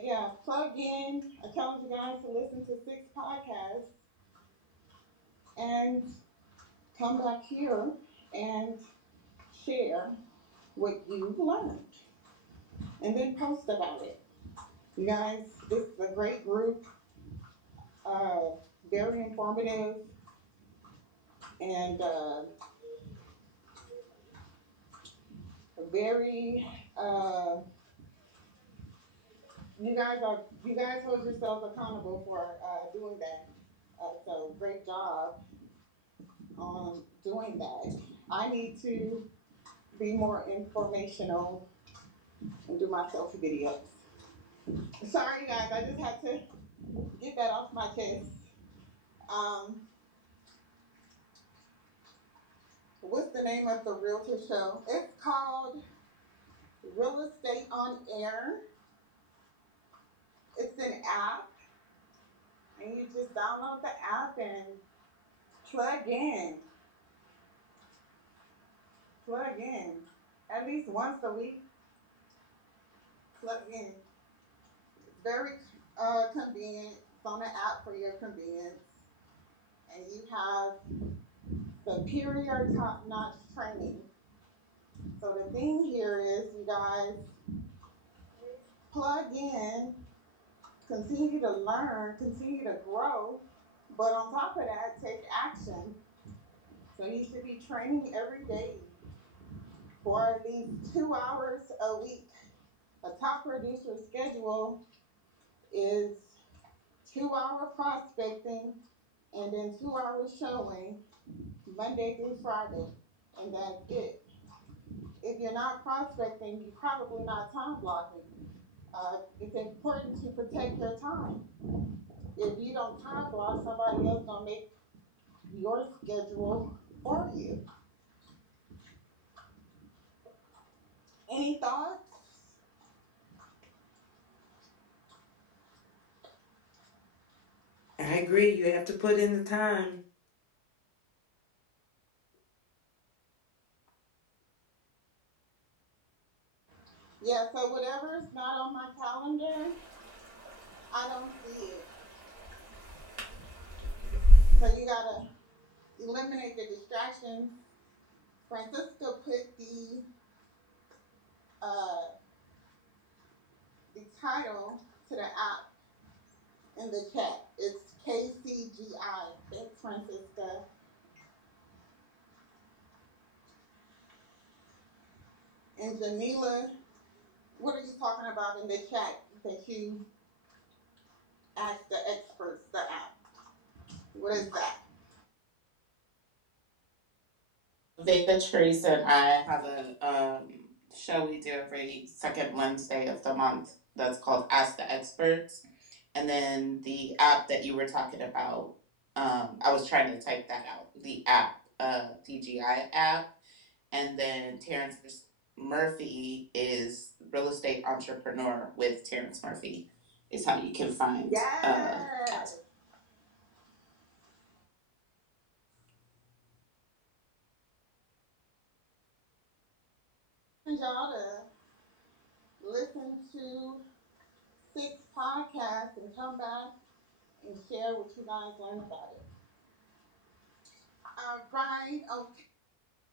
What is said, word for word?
Yeah, plug in. I told you guys to listen to six podcasts and come back here and share what you've learned. And then post about it. You guys, this is a great group. Uh, very informative. And uh, very, uh, you guys are, you guys hold yourselves accountable for uh, doing that. Uh, so great job on doing that. I need to be more informational and do my selfie videos. Sorry guys, I just had to get that off my chest. Um, what's the name of the realtor show? It's called Real Estate on Air. It's an app, and you just download the app and plug in. Plug in. At least once a week. Plug in. It's very uh, convenient. It's on the app for your convenience. And you have superior top-notch training. So the thing here is, you guys, plug in, continue to learn, continue to grow, but on top of that, take action. So you should be training every day for at least two hours a week. A top producer schedule is two hour prospecting and then two hours showing Monday through Friday, and that's it. If you're not prospecting, you're probably not time blocking. Uh, it's important to protect your time. If you don't time block, somebody else gonna make your schedule for you. Any thoughts? I agree. You have to put in the time. Yeah, so whatever is not on my calendar, I don't see it. So you gotta eliminate the distractions. Francisca put the uh, the title to the app in the chat. It's K C G I. Thanks, Francisca. And Janila, what are you talking about in the chat that you asked the experts, the app? What is that? Veda Teresa and I have a um, show we do every second Wednesday of the month that's called Ask the Experts. And then the app that you were talking about, um, I was trying to type that out, the app, uh, T G I app. And then Terrence Murphy is Real Estate Entrepreneur with Terrence Murphy is how you can find. Yes. Uh, y'all to listen to six podcasts and come back and share what you guys learned about it. All right, okay.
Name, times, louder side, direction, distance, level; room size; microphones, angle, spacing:
voice 1, 0.0-3.8 5.6-6.1 6.9-8.9 9.5-10.2 10.5-12.1 12.5-14.1 14.5-14.6 15.0-16.9 17.2-17.4 18.0-18.6 18.9-20.0 20.8-21.0 21.4-23.3 23.7-24.5 24.9-27.6 28.3-28.4 29.5-33.5 34.0-35.3 36.6-39.2 39.9-41.6 41.9-42.1 42.4-46.4 46.8-48.8 49.3-49.8 53.0-55.9 56.8-58.6 60.5-61.4 62.7-64.8 65.6-66.7 69.3-70.0 70.5-71.6 73.4-74.0 75.2-77.0 77.2-78.8 79.9-81.2 81.4-84.0 84.9-87.7 88.4-88.6 88.9-89.9 90.9-93.4 93.9-95.9 96.2-96.3 96.8-99.1 99.4-102.5 103.0-104.8 105.7-106.1 107.1-108.7 109.3-111.0 111.3-112.9 113.3-114.6 114.9-118.6 118.9-124.6 125.4-127.8 128.3-128.4 128.8-128.9 131.3-132.0 146.9-149.8 150.9-151.8 154.5-155.3 156.0-157.5 158.5-160.0 161.6-162.1 163.9-164.8 165.1-165.6 166.8-167.7 168.0-170.6 171.1-171.3 175.8-176.8 177.6-180.0 181.6-183.1 183.9-184.7 211.3-212.6 220.7-221.5 222.6-223.8 224.7-226.7 227.4-229.2 231.2-232.4, right 3 dB, 85° right, 0.5 m, -35 dB
voice 2, 138.0-140.0, left 6 dB, 80° left, 1.2 m, -27 dB
sound 1, 149.5-154.7, equal, 35° right, 0.7 m, -26 dB
voice 3, 188.0-190.6 190.9-193.6 194.0-195.6 196.1-198.7 199.2-201.5 201.8-203.2 203.9-205.2 205.6-207.0 207.3-209.8 210.3-211.3 211.6-211.9 212.3-212.4, right 2 dB, 60° right, 1.1 m, -30 dB
3.2 x 2.1 x 2.3 m
omnidirectional pair, 1.7 m